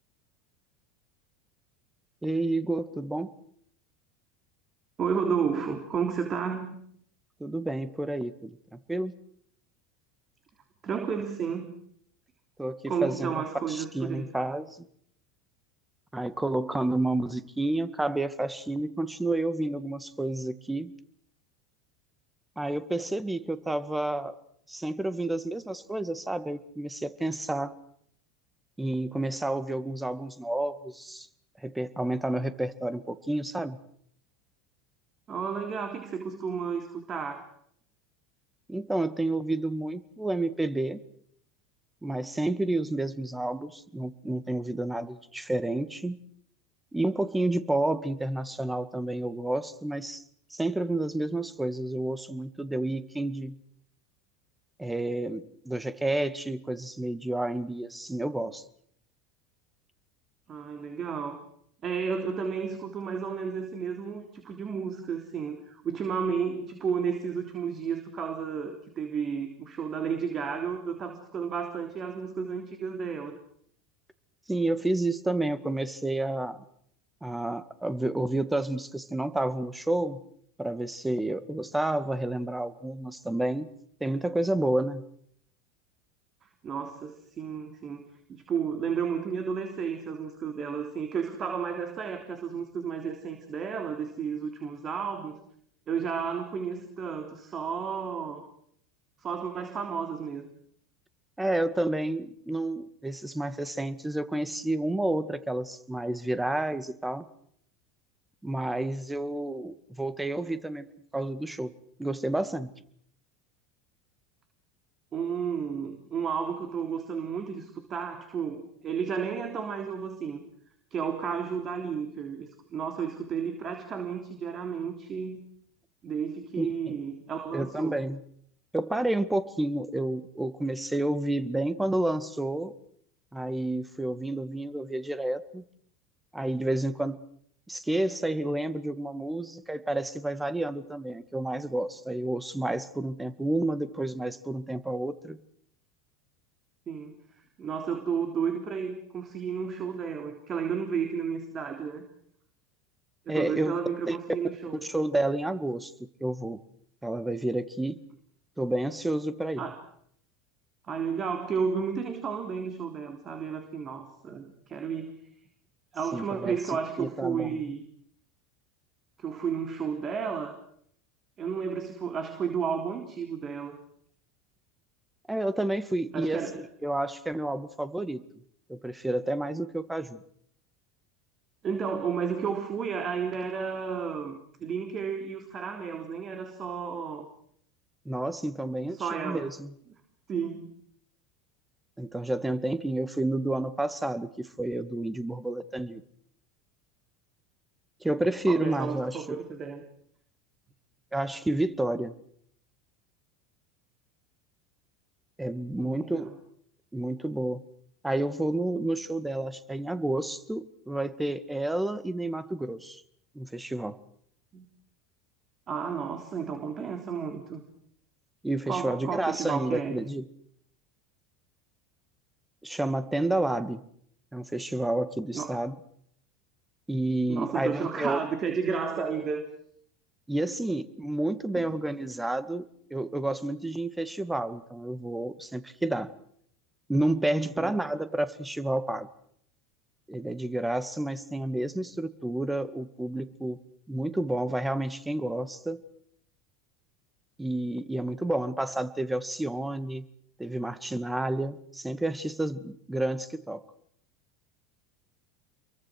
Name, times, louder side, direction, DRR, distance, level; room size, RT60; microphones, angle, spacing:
voice 1, 2.2-3.3 7.4-9.1 12.6-13.4 13.7-14.9 16.1-20.9 22.6-24.4 24.7-27.7 28.8-31.3 31.6-33.8 38.7-41.0 42.0-46.2 46.9-50.2 50.5-53.5 54.8-58.6 74.5-76.6 77.2-80.2 80.6-83.7 84.0-85.0 101.4-107.3 108.4-110.9 111.1-111.7 112.0-112.7 126.6-126.7 127.5-128.2 128.7-132.7 133.3-135.6 136.3-137.2 137.7-145.4 153.3-153.8 154.1-154.2 154.8-155.9 156.2-156.6 157.0-158.0 158.6-159.6 166.1-166.6 167.0-167.6 175.3-178.2 178.7-180.2 188.1-189.7 192.0-196.0 198.0-199.4 201.1-202.1 205.4-206.3 206.9-207.6 208.0-213.0 213.4-214.0 218.4-220.2 222.6-223.8 224.3-225.8 226.9-228.2 230.3-236.1 236.9-239.1 240.1-243.6 243.9-245.8 247.4-250.0 250.4-253.6, right 1 dB, 10° right, 13 dB, 2.0 m, -30 dB
voice 2, 5.0-6.7 10.8-11.7 12.9-14.3 35.3-37.5 60.5-61.4 61.8-73.4 86.6-88.0 88.3-95.4 95.9-98.4 99.2-100.5 115.1-120.4 120.9-125.4 126.0-128.0 146.9-147.2 147.6-152.0 153.3-154.8 159.6-159.8 160.9-165.2 165.9-167.8 169.2-170.6 171.4-173.8 176.1-176.6 181.6-187.3 188.9-189.5 190.3-190.7 198.5-199.8 205.8-206.2 214.5-214.7 215.7-217.6 218.7-220.0 225.3-225.6 227.3-229.4 231.5-231.7 237.4-237.8, right 6 dB, 35° right, 5 dB, 3.5 m, -32 dB
29.0 x 23.0 x 6.3 m, 0.66 s
hypercardioid pair, 80°, 0 cm